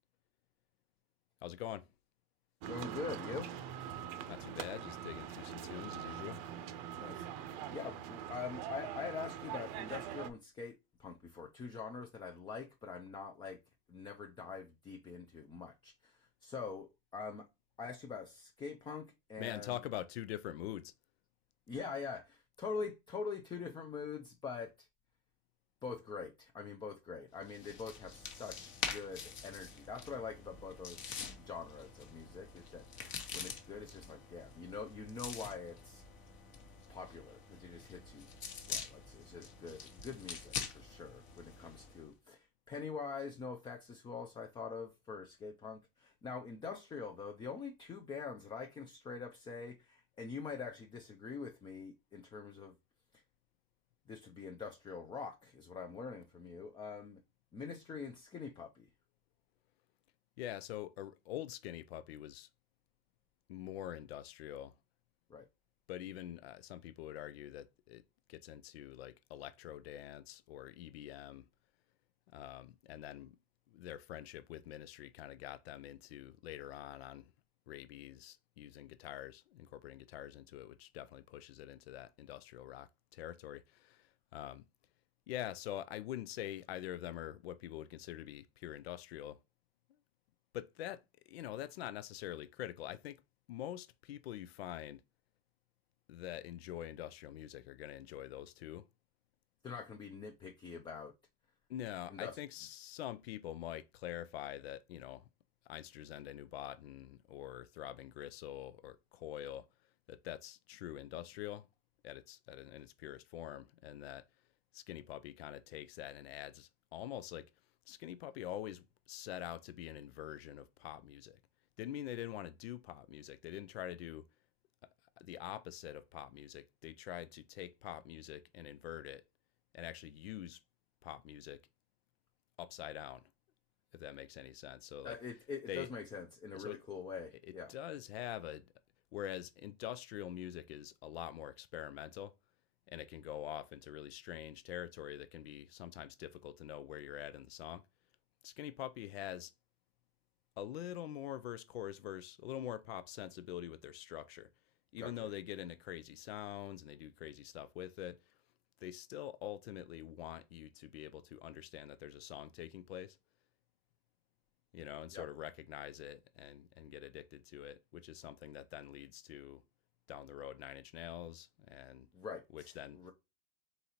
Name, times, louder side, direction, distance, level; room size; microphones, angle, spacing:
voice 1, 1.4-1.9 4.3-6.4 19.4-20.9 60.4-62.5 63.5-64.7 65.9-68.0 68.3-71.5 72.3-73.4 73.7-77.3 77.7-84.6 85.3-89.4 90.5-91.0 91.3-93.2 93.5-95.0 96.1-98.9 101.7-105.3 105.7-109.7 110.1-111.7 112.0-114.3 114.7-117.5 117.9-121.4 121.8-124.2 125.2-129.2 129.7-130.6 131.0-131.6 132.6-133.3 133.9-135.2 135.7-135.9 136.6-136.8 137.4-138.7 139.1-142.3 142.9-147.8 148.4-149.5 150.6-154.5 154.9-158.3 158.8-163.2 164.7-169.6 170.1-172.1 172.5-173.1, left 12 dB, 90° left, 0.5 m, -45 dB
voice 2, 2.6-3.6 7.0-7.3 7.7-10.7 11.0-13.6 13.9-17.4 17.8-19.8 21.7-24.9 25.8-36.0 36.9-38.3 38.7-52.7 54.1-57.2 57.5-58.9 65.3-65.5 99.6-101.1 102.1-102.4 135.0-137.7 155.0-155.3 165.1-165.2 172.1-173.1, left 5 dB, 15° left, 0.4 m, -45 dB
sound 1, 2.6-10.3, right 9 dB, 50° right, 0.6 m, -43 dB
sound 2, 27.4-42.1, left 6 dB, 40° left, 1.0 m, -46 dB
4.0 x 3.9 x 2.8 m
supercardioid pair, 130°, 30 cm